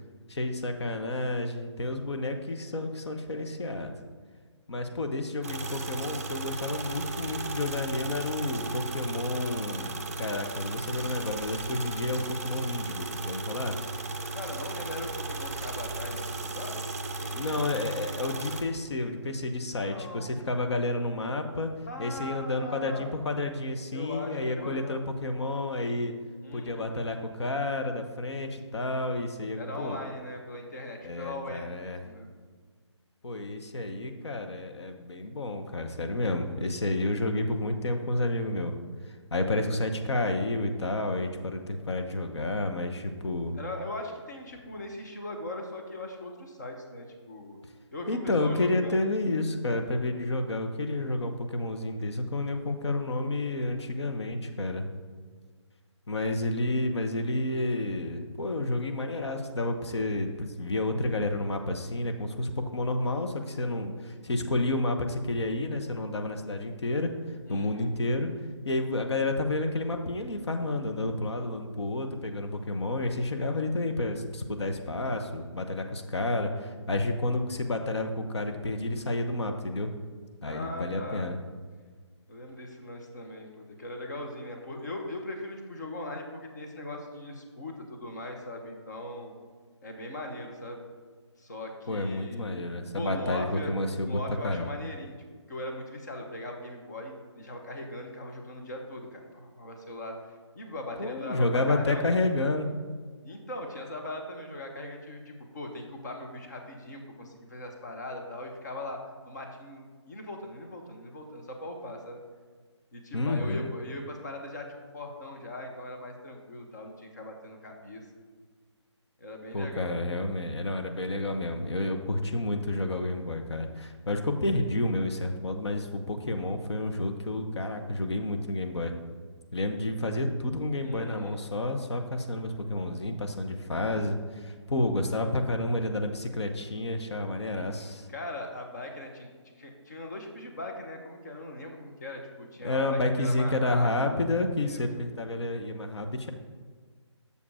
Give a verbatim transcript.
cheio de sacanagem. Tem os bonecos que são, que são diferenciados. Mas, pô, desse jogo de Pokémon, o que eu gostava muito, muito de jogar nele era o Pokémon. Caraca, eu não sei o nome agora, mas acho que hoje em dia é o Pokémon Índigo. Pode falar? Cara, não libera o Pokémon que tava atrás do jogo? Não, é, é o de P C, o de P C de site. Que você ficava a galera no mapa, aí você ia andando quadradinho por quadradinho assim, aí ia coletando Pokémon, aí podia batalhar com o cara da frente e tal, e você ia. Era pô, online, né? Pela internet, é, pela web. É. Pô, esse aí, cara, é, é bem bom, cara, sério mesmo. Esse aí eu joguei por muito tempo com os amigos meus. Aí parece que o site caiu e tal, aí a gente parou de ter que parar de jogar, mas tipo. Era- Eu acho que tem, tipo, nesse estilo agora, só que eu acho que outros sites, né? Tipo, eu vi o Então, pessoal eu queria até jogando. ver isso, cara, pra ver de jogar. Eu queria jogar um Pokémonzinho desse, só que eu não lembro como que era o nome antigamente, cara. Mas ele. Mas ele. Pô, eu joguei maneiraço. Dava pra você. Via outra galera no mapa assim, né? Como se fosse um Pokémon normal, só que você não. Você escolhia o mapa que você queria ir, né? Você não andava na cidade inteira, no mundo inteiro. E aí a galera tava vendo aquele mapinha ali, farmando, andando pro lado, andando pro outro, pegando Pokémon. E aí você chegava ali também pra disputar espaço, batalhar com os caras. Aí quando você batalhava com o cara, ele perdia, ele saía do mapa, entendeu? Aí valia a Ah, pena. eu lembro desse lance também, puta, que era legalzinho, né? Pô, Eu, eu prefiro, tipo, jogo online porque tem esse negócio de disputa e tudo mais, sabe? Então, é bem maneiro, sabe? Só Pô, é muito que, maneiro. Essa pô, no batalha de off, Pokémon assim eu no curto off pra eu acho caramba. maneirinho, tipo, porque eu era muito viciado. Eu pegava o Game Boy, deixava carregando e ficava jogando o dia todo, cara. Ficava celular. E a bateria Pô, durava pra jogava até caramba. carregando. Então, tinha essa parada também, jogar carregativo, tipo, pô, tem que upar meu bicho rapidinho pra eu conseguir fazer as paradas e tal, e ficava lá no matinho, indo e voltando, indo e voltando, indo e voltando, só pra upar, sabe? E tipo, aí eu ia, eu Uhum. ia pras paradas já, tipo, fortão já, então era mais tranquilo e tal, não tinha que ficar batendo cabeça, era bem Pô, cara, legal. realmente, é, não, era bem legal mesmo. Eu, eu curti muito jogar o Game Boy, cara. Eu acho que eu perdi o meu em certo modo, mas o Pokémon foi um jogo que eu, caraca, joguei muito no Game Boy. Lembro de fazer tudo com o Game Boy na mão, Uhum. só, só caçando meus Pokémonzinhos, passando de fase. Pô, eu gostava pra caramba de andar na bicicletinha, achava maneiraço. Cara, a bike, né, tinha, tinha, tinha dois tipos de bike, né, como que era, eu não lembro como que era, tipo, tinha a Era uma bike que era bikezinha que mais era rápida. rápida, que você apertava ela ia mais rápido e tinha.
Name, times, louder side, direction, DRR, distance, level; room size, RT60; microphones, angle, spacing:
voice 1, 0.3-3.9 4.7-13.8 17.3-21.7 22.0-26.1 26.5-30.0 31.0-32.1 33.2-38.7 39.1-43.6 48.1-54.9 56.1-68.3 68.6-79.9 80.4-81.4 91.9-94.7 101.0-102.7 113.1-113.7 119.5-128.9 129.5-138.1 142.6-146.3, left 2 dB, 65° left, 6 dB, 0.8 m, -30 dB
sound 1, 5.4-18.6, right 3 dB, 30° right, 0.5 m, -35 dB
voice 2, 14.3-16.9 17.2-17.7 19.7-20.4 21.9-23.2 23.9-25.1 26.4-26.9 29.6-32.3 43.6-47.6 47.9-49.0 67.5-67.9 80.4-81.3 82.3-89.3 89.8-90.8 91.4-92.7 93.0-93.7 94.0-95.1 95.5-100.1 100.5-102.1 103.2-112.2 112.9-114.7 114.9-118.0 119.2-119.9 130.8-131.4 137.6-137.7 138.1-139.3 139.6-144.2 144.6-144.8, left 1 dB, 35° left, 2 dB, 0.9 m, -40 dB
6.7 x 5.0 x 4.8 m, 1.5 s
hypercardioid pair, 175°, 16 cm